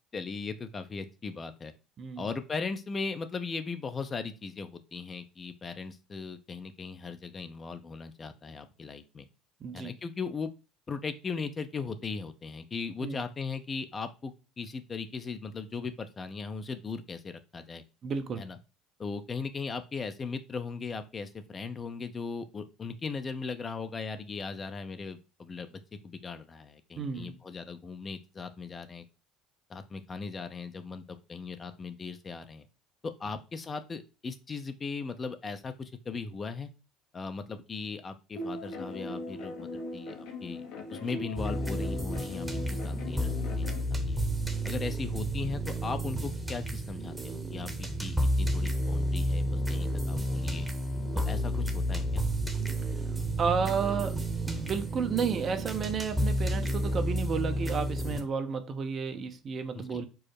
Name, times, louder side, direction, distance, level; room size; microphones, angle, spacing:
voice 1, 0.1-1.7 2.2-9.3 9.7-10.5 10.9-17.8 18.4-18.6 19.0-29.0 29.7-32.6 33.0-36.7 37.1-44.2 44.6-50.7 51.3-52.2 59.7-60.0, left 4 dB, 30° left, 0.6 m, -38 dB
voice 2, 9.6-9.9 13.0-13.2 18.0-18.4 27.0-27.3 53.4-54.2 54.5-60.0, right 6 dB, 45° right, 0.7 m, -32 dB
sound 1, 38.4-43.8, left 1 dB, 65° left, 0.9 m, -39 dB
sound 2, 41.4-58.2, equal, 15° right, 0.9 m, -31 dB
4.6 x 2.1 x 4.7 m
hypercardioid pair, 70°, 0 cm